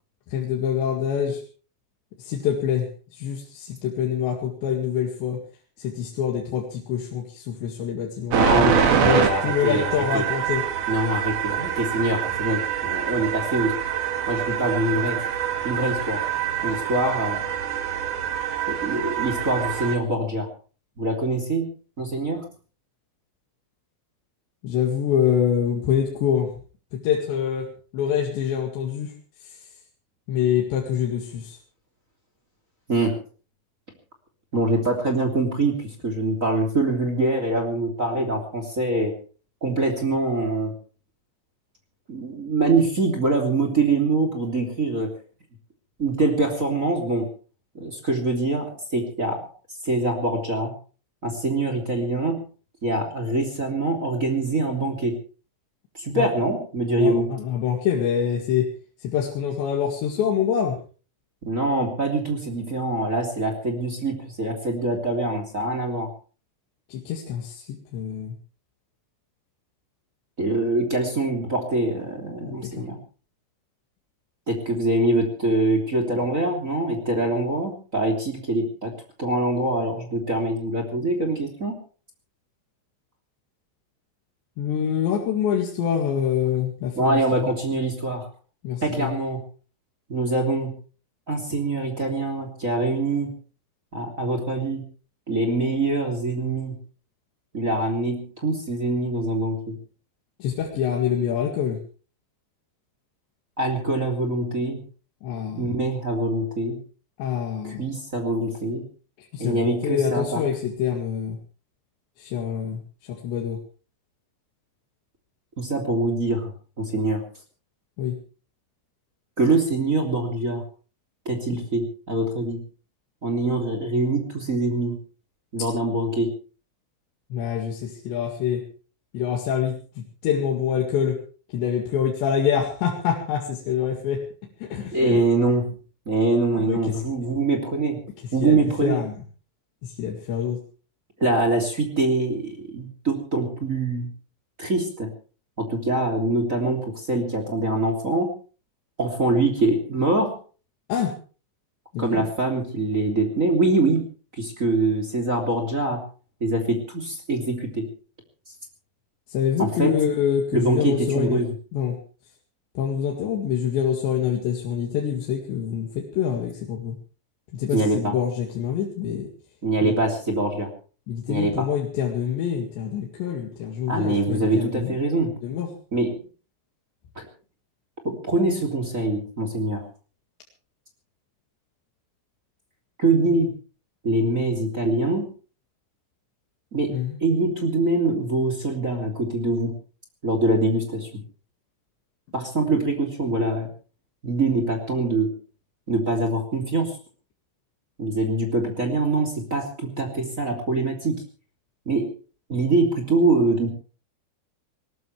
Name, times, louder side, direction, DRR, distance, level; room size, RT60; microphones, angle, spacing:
voice 1, 0.3-1.4 2.3-2.9 3.2-5.4 5.8-9.2 9.4-10.6 24.6-26.5 27.0-27.7 27.9-29.1 30.3-31.4 56.1-56.3 56.9-58.7 59.0-60.8 66.9-68.3 72.4-72.8 84.6-87.4 88.6-89.1 100.4-101.8 105.2-105.7 107.2-107.8 109.3-111.4 112.3-112.8 113.2-113.6 118.0-118.1 127.3-128.6 129.1-129.8 130.2-131.2 131.5-134.2 134.7-135.2 136.6-136.8 138.4-139.1 140.0-140.6 150.9-151.1 151.9-152.3 159.3-161.4 161.7-162.0 162.8-167.0 167.5-169.3 171.1-174.9 175.4-175.7 186.9-187.1, left 8 dB, 70° left, 1 dB, 4.2 m, -25 dB
voice 2, 8.3-10.3 10.9-13.8 14.3-15.2 15.6-16.2 16.6-17.4 18.7-20.5 21.0-21.7 22.0-22.5 32.9-33.2 34.5-39.1 39.6-40.7 42.1-45.1 46.0-47.3 47.8-49.4 49.8-50.7 51.2-52.4 52.8-55.2 56.0-57.3 61.4-66.1 70.4-73.0 74.5-78.9 79.2-81.7 87.0-88.3 88.8-89.4 90.1-90.7 91.3-93.3 93.9-94.8 95.3-96.7 97.5-99.8 103.6-104.8 105.6-106.8 107.6-108.8 109.4-110.7 115.6-116.5 116.8-117.2 119.4-120.6 121.2-122.6 123.2-125.0 125.5-126.3 134.9-135.7 136.1-138.0 138.3-139.0 141.2-144.1 144.6-145.1 145.6-148.3 149.0-150.4 152.0-154.1 154.4-156.0 156.4-157.9 159.6-159.9 160.5-161.5 167.7-168.2 169.6-170.7 171.3-171.7 173.9-175.3 175.9-176.2 177.2-177.3 178.0-179.8 183.0-183.5 184.0-185.3 186.7-189.7 190.2-191.1 192.3-193.7 194.2-195.3 195.9-196.9 198.0-201.2 201.9-202.1 202.5-203.7, right 2 dB, 20° right, 4 dB, 2.5 m, -24 dB
sound 1, 8.3-20.0, right 9 dB, 55° right, 3.7 m, -25 dB
20.0 x 19.5 x 3.3 m, 0.37 s
omnidirectional pair, 5.5 m